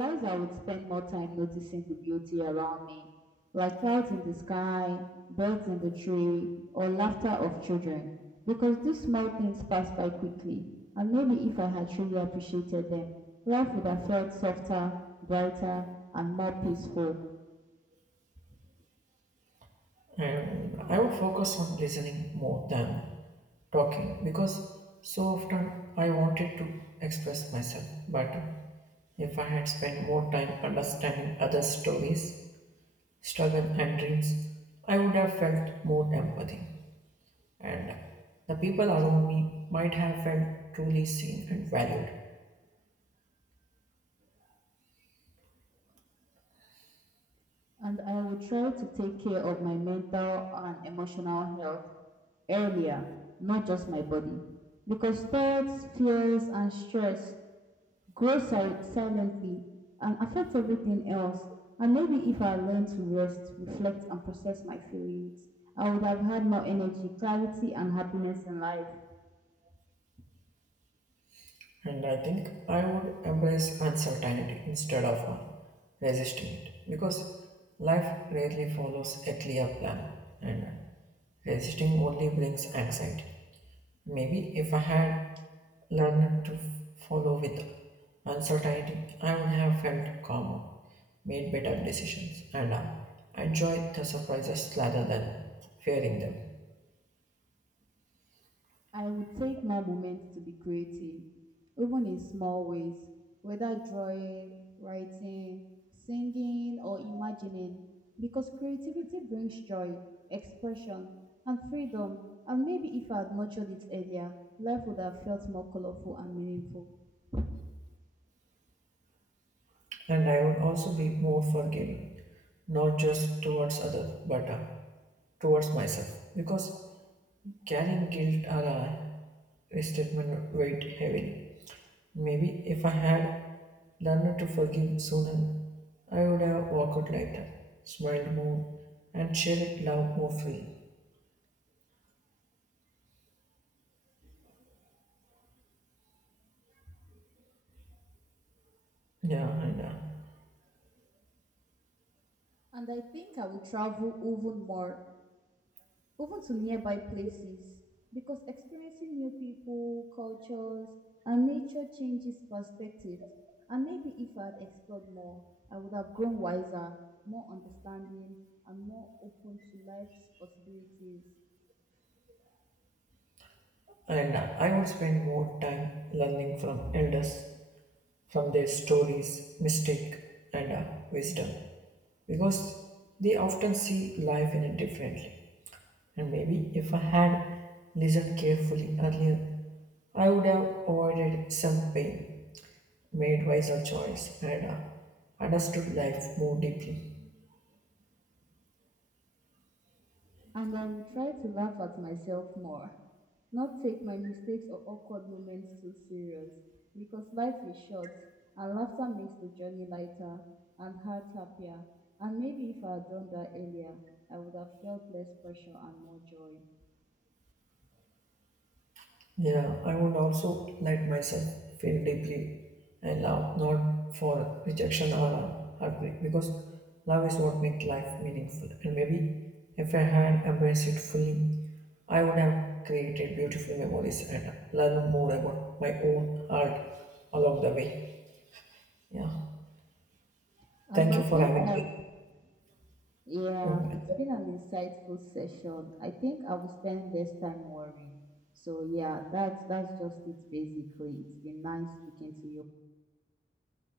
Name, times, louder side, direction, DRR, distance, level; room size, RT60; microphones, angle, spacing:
voice 1, 0.0-3.1 3.5-5.0 5.3-6.5 6.7-8.1 8.5-10.6 11.0-13.1 13.5-14.9 15.2-15.9 16.1-17.2 47.8-51.8 52.5-53.1 53.4-54.4 54.9-57.2 58.2-59.6 60.0-61.4 61.8-63.3 63.6-65.3 65.8-66.9 67.2-68.9 98.9-101.2 101.8-102.9 103.4-105.6 106.1-107.8 108.2-110.0 110.3-111.1 111.5-112.2 112.5-114.3 114.6-116.8 117.3-117.4 152.7-155.0 156.2-157.6 158.1-158.4 158.7-160.9 161.3-163.2 163.7-165.4 165.7-167.0 167.3-168.4 168.7-170.1 170.7-171.2 200.5-202.9 203.5-206.5 206.9-208.1 208.6-210.4 210.8-211.8 212.2-214.0 214.3-216.6 240.9-241.8 243.3-243.9 244.2-248.1 248.7-251.9 252.2-252.6, right 1 dB, 30° right, 3 dB, 2.0 m, -33 dB
voice 2, 20.1-23.1 23.7-24.6 25.0-28.5 29.2-32.3 33.2-34.4 34.8-36.7 37.6-38.0 38.5-42.1 71.3-71.5 71.8-75.4 76.0-76.6 76.9-77.3 77.8-80.0 80.4-80.8 81.4-83.2 84.1-85.2 85.9-86.8 87.1-87.7 88.3-90.6 91.3-92.9 93.3-95.4 95.8-96.4 107.1-107.3 119.9-122.1 122.7-124.7 125.4-126.8 127.4-129.1 129.7-131.3 131.7-131.8 132.1-133.3 134.0-135.6 136.1-137.5 137.9-138.7 139.1-140.7 149.2-150.1 174.1-177.4 178.3-180.2 180.5-181.6 182.3-182.7 183.2-185.3 186.2-187.6 187.9-189.6 190.1-192.3 193.1-194.8 195.4-197.0 219.0-219.1 219.4-221.5 221.8-222.5 223.0-226.5 227.1-229.3 229.8-231.5 232.1-236.8 237.3-237.9 238.5-238.6 239.1-239.5 240.9-241.7 243.6-244.0, right 2 dB, 45° right, 2 dB, 1.7 m, -30 dB
30.0 x 25.0 x 3.6 m, 1.2 s
head